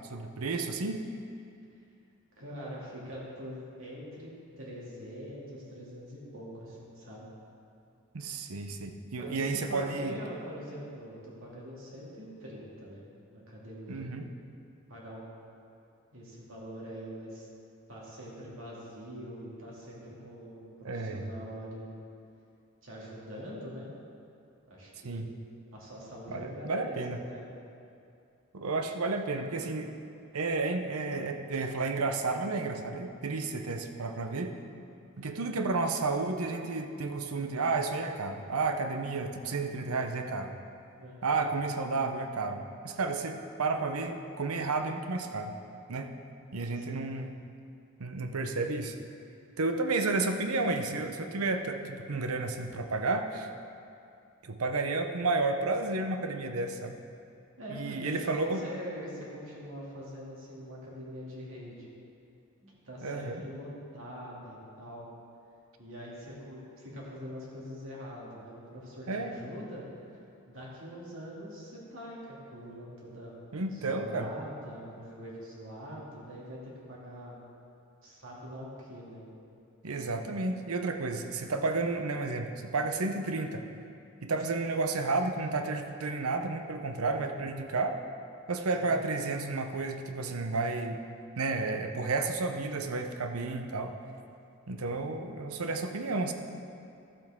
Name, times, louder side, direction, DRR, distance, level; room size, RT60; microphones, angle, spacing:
voice 1, 0.1-1.0 8.1-10.2 13.9-14.3 20.8-21.3 25.0-25.3 26.3-27.2 28.5-29.9 30.3-34.6 35.2-40.5 41.2-45.6 45.9-46.1 46.5-47.3 48.0-49.0 49.6-53.5 54.4-57.0 57.7-58.6 63.0-63.4 69.1-69.3 73.5-74.3 79.8-83.7 84.2-88.0 88.5-91.0 91.4-93.9 94.7-96.3, right 3 dB, 80° right, 6 dB, 0.8 m, -32 dB
voice 2, 2.4-7.3 9.1-13.0 13.3-14.0 14.9-15.3 16.1-17.5 17.9-21.9 22.8-23.9 24.7-25.2 25.7-27.0 27.3-27.5 41.0-41.2 46.7-47.1 57.6-61.9 62.6-65.0 65.8-69.8 70.5-73.3 73.7-77.4 78.0-79.2 88.8-89.0, equal, 60° right, -5 dB, 2.5 m, -43 dB
13.5 x 7.8 x 3.7 m, 2.6 s
head